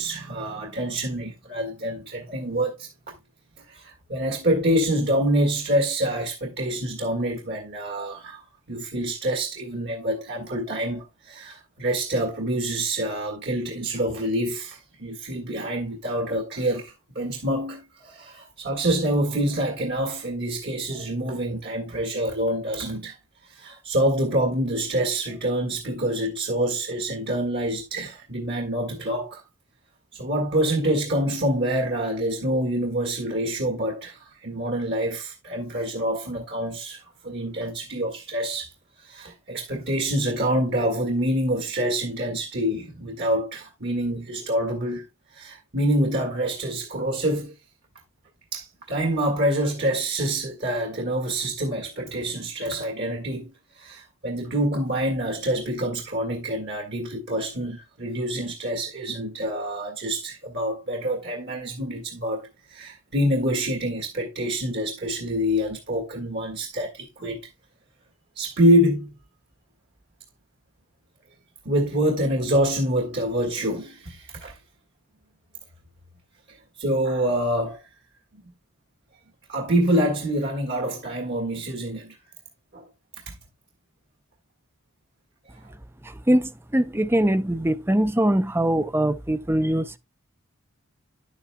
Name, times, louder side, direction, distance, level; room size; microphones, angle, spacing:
voice 1, 0.0-3.1 3.7-23.2 23.4-29.4 30.1-38.7 39.0-47.5 48.5-67.5 68.4-69.2 71.7-74.6 76.5-77.8 78.4-78.5 79.5-82.2 82.7-82.8 83.3-83.4 85.6-85.7, right 1 dB, 50° right, 1.7 m, -26 dB
voice 2, 86.0-90.0, right 1 dB, 10° right, 0.5 m, -22 dB
10.5 x 8.3 x 2.2 m
head